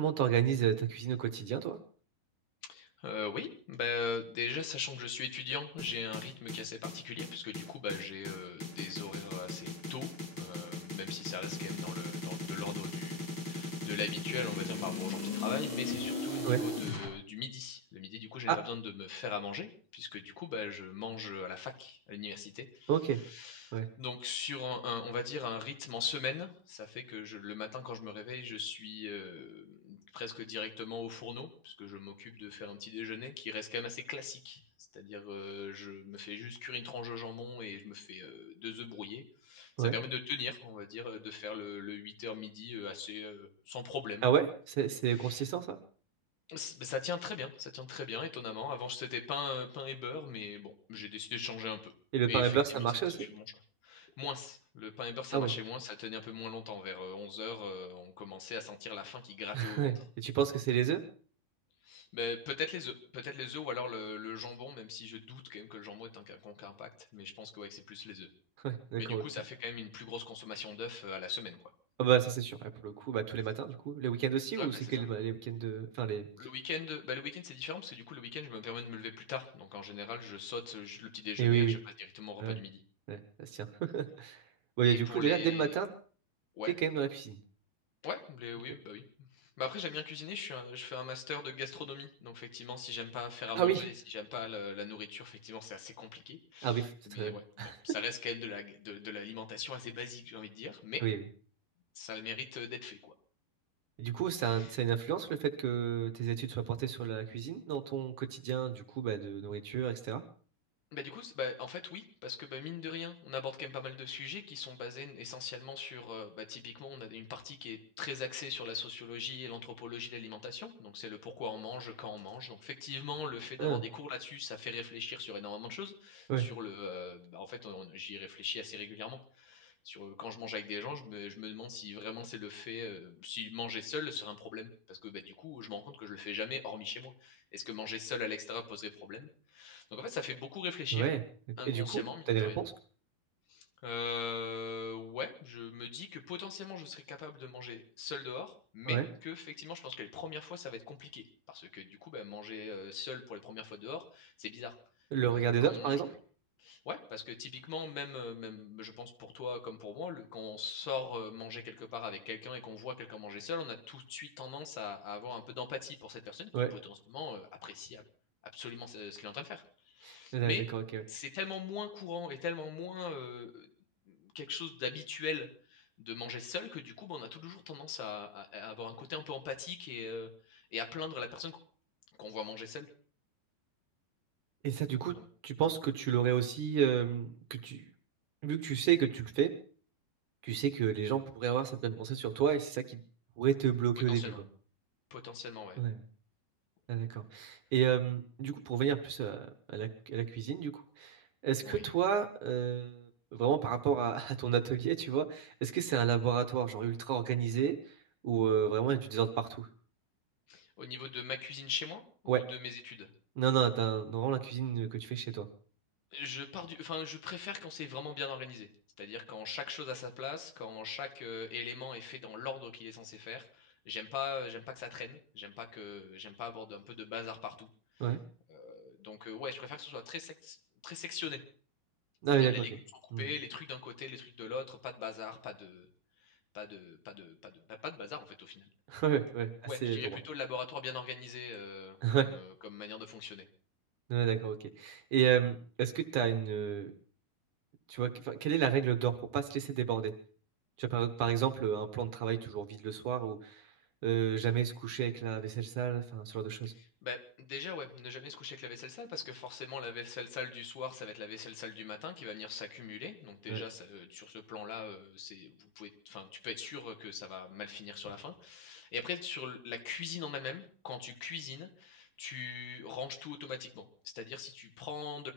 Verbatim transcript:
Comment tu organises, ta cuisine au quotidien, toi? Heu, oui, bah, heu, déjà sachant que je suis étudiant, j'ai un rythme qui est assez particulier parce que du coup, bah, j'ai, heu, des horaires assez tôt, heu, même si ça reste quand même dans le dans de l'ordre du de l'habituel, on va dire, par rapport aux gens qui travaillent, mais c'est surtout au Ouais. niveau de du midi. Le midi, du coup, j'ai pas Ah! besoin de me faire à manger puisque du coup, bah, je mange, à la fac, à l'université. OK. Ouais. Donc sur un un on va dire un rythme en semaine, ça fait que je le matin quand je me réveille, je suis, hem, presque directement au fourneau, puisque je m'occupe de faire un petit déjeuner qui reste quand même assez classique. C'est-à-dire, heu, je me fais juste cuire une tranche de jambon et je me fais, heu, deux œufs brouillés. Ça Ouais. permet de tenir, on va dire, heu, de faire le le huit heures midi, heu, assez, heu, sans problème. Ah ouais? C'est c'est consistant ça? S bah, ça tient très bien, ça tient très bien étonnamment. Avant c'était pain, heu, pain et beurre, mais bon, j'ai décidé de changer un peu Et le et pain et beurre, ça effectivement ça marchait aussi? je mange moins. Le pain et beurre, ça Ah ouais. marchait moins, ça tenait un peu moins longtemps. Vers, heu, onze heures, heu, on commençait à sentir la faim qui grattait au Ouais. ventre. Et tu penses que c'est les œufs? Beh, peut-être les œufs, peut-être les œufs ou alors le le jambon, même si je doute quand même que le jambon ait un quelconque impact, mais je pense que ouais, que c'est plus les œufs. Ouais, Mais du d'accord, coup, OK. ça fait quand même une plus grosse consommation d'œufs, heu, à la semaine, quoi. Ah bah, ça, c'est sûr, ouais, pour le coup, bah, tous les matins, du coup. Les week-ends aussi Ouais, ou bah, c'est c'est que ça. les bah, les week-ends de enfin les Le week-end, heu, bah, le week-end, c'est différent parce que du coup, le week-end, je me permets de me lever plus tard. Donc en général, je saute, heu, juste le petit et déjeuner oui, et je oui. passe directement au repas Ouais, du midi. ouais, ça se tient. Ouais et Et du coup, pour déjà, dès le les matin, tu ouais, es quand même dans la cuisine? ouais, les oui, OK. bah, oui. Bah, après j'aime bien cuisiner, je suis un je fais un master de gastronomie, donc effectivement, si j'aime pas faire à Ah oui! manger, si j'aime pas le la nourriture, effectivement, c'est assez compliqué. Ah oui, c'est Mais très ouais, bon, ça reste quand même de la g de de l'alimentation assez basique, j'ai envie de dire, mais oui, oui. ça mérite, heu, d'être fait, quoi. Et du coup, ça a un ça a une influence le fait que tes études soient portées sur la cuisine dans ton quotidien, du coup, bah, de nourriture et cetera? Bah, du coup, c bah, en fait, oui, parce que, bah, mine de rien, on aborde quand même pas mal de sujets qui sont basés n essentiellement sur, heu, bah, typiquement, on a une partie qui est très axée sur la sociologie et l'anthropologie de l'alimentation. Donc c'est le pourquoi on mange, quand on mange. Donc effectivement, le fait d'avoir Hein, des cours là-dessus, ça fait réfléchir sur énormément de choses. ouais. Sur le, heu, bah, en fait, on j'y réfléchis assez régulièrement. Sur, heu, quand je mange avec des gens, je me je me demande si vraiment c'est le fait, heu, si manger seul serait un problème. Parce que, bah, du coup, je me rends compte que je le fais jamais hormis chez moi. Est-ce que manger seul à l'extérieur poserait problème? Donc en fait, ça fait beaucoup réfléchir, Ouais, et du coup, inconsciemment, tu as mine des de rien. réponses? Heu, ouais, je me dis que potentiellement je serais capable de manger seul dehors, mais Ouais. qu'effectivement je pense que les premières fois ça va être compliqué. Parce que du coup, bah, manger, heu, seul pour les premières fois dehors, c'est bizarre. Le Heu, regard des quand on autres, par mange exemple? ouais, parce que typiquement même, heu, même je pense pour toi comme pour moi, le quand on sort, heu, manger quelque part avec quelqu'un et qu'on voit quelqu'un manger seul, on a tout de suite tendance à à avoir un peu d'empathie pour cette personne qui Ouais. potentiellement, heu, apprécie ab absolument ce ce qu'il est en train de faire. D'a Mais d'accord, OK, ouais. c'est tellement moins courant et tellement moins, heu, quelque chose d'habituel de manger seul que du coup, bah, on a toujours tendance à à à avoir un côté un peu empathique et heu et à plaindre la personne qu'on qu'on voit manger seule. Et ça, du coup, Donc tu penses que tu l'aurais aussi, hem, que tu vu que tu sais que tu le fais, tu sais que les gens pourraient avoir cette même pensée sur toi et c'est ça qui pourrait te bloquer au début, potentiellement, quoi? potentiellement, ouais. Ouais. Ah d'accord. Et hem, du coup, pour revenir plus à à la à la cuisine, du coup, est-ce que Oui. toi, heu, vraiment par rapport à à ton atelier, tu vois? Est-ce que c'est un laboratoire genre ultra organisé ou heu, vraiment il y a du désordre partout? Au niveau de ma cuisine chez moi ou Ouais. de mes études? Non, non, dans dans vraiment la cuisine, que tu fais chez toi? Je pars du enfin, je préfère quand c'est vraiment bien organisé. C'est-à-dire quand chaque chose a sa place, quand chaque, heu, élément est fait dans l'ordre qu'il est censé faire. J'aime pas, heu, j'aime pas que ça traîne, j'aime pas que j'aime pas avoir de un peu de bazar partout. Ouais. Heu, donc heu, ouais, je préfère que ce soit très sec très sectionné. Ah oui, C'est-à-dire les d'accord, OK. légumes sont Mmh. coupés, les trucs d'un côté, les trucs de l'autre, pas de bazar, pas de pas de pas de pas de bah, pas de bazar en fait, au final. Ouais, Donc ouais, ouais, je assez dirais droit. plutôt le laboratoire bien organisé, heu, comme, Ouais. heu, comme manière de fonctionner. Ouais, d'accord, OK. Et hem, est-ce que tu as une, heu, tu vois, q enfin, quelle est la règle d'or pour pas se laisser déborder? Tu vois, par par exemple, heu, un plan de travail toujours vide le soir ou, heu, jamais se coucher avec la vaisselle sale, enfin, ce genre de choses? Bah, déjà, ouais, ne jamais se coucher avec la vaisselle sale parce que forcément la vaisselle sale du soir, ça va être la vaisselle sale du matin qui va venir s'accumuler. Donc Ouais. déjà ça, heu, sur ce plan-là, heu, c'est vous pouvez enfin, tu peux être sûr, que ça va mal finir sur la fin. Et après sur l la cuisine en elle-même, quand tu cuisines, tu ranges tout automatiquement. C'est-à-dire si tu prends de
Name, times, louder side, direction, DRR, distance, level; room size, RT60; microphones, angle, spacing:
voice 1, 0.0-1.8 16.4-16.6 18.5-18.6 22.9-23.2 23.7-23.9 39.8-40.0 44.2-45.8 52.1-53.3 55.3-55.5 59.5-61.0 68.6-69.2 72.0-76.3 81.4-81.8 82.4-82.6 83.1-84.4 84.8-85.9 86.7-87.4 93.6-93.8 96.6-97.8 101.0-101.2 104.0-110.2 123.6-123.8 126.3-126.5 140.9-141.2 141.7-142.0 142.3-142.7 148.9-149.1 155.1-156.1 166.5-166.7 170.0-171.0 184.6-185.2 185.4-187.8 188.4-189.5 190.4-193.0 193.4-194.3 195.8-196.0 196.9-207.8 208.2-209.7 212.3-212.4 213.4-215.5 228.0-228.2 232.2-232.6 233.1-233.3 238.9-239.5 239.8-240.2 242.0-242.3 244.1-246.9 247.9-250.1 250.8-253.6 254.0-256.7 263.5-263.6, right 9 dB, 65° right, 8 dB, 2.3 m, -31 dB
voice 2, 2.6-34.6 34.9-44.3 45.1-45.5 46.5-51.9 52.3-53.5 53.8-59.9 61.8-68.3 69.0-71.6 74.6-75.1 76.4-82.8 84.9-85.8 86.6-86.8 88.0-89.0 89.3-101.1 102.0-103.1 104.3-104.8 110.9-141.1 141.6-142.6 143.5-154.8 155.3-156.0 156.6-168.0 168.5-169.6 169.9-170.7 171.1-173.7 174.1-181.6 182.2-182.9 185.1-185.3 194.1-194.4 195.1-195.8 201.6-201.9 210.5-213.1 216.1-218.7 219.0-227.7 228.0-228.2 228.5-230.6 230.8-231.4 232.3-232.7 233.2-235.9 236.2-238.7 239.7-243.5 256.7-275.3, left 6 dB, 90° left, 5 dB, 3.9 m, -41 dB
sound 1, 5.8-17.1, left 3 dB, 30° left, 6.4 m, -38 dB
22.5 x 13.5 x 4.6 m, 0.42 s
omnidirectional pair, 4.5 m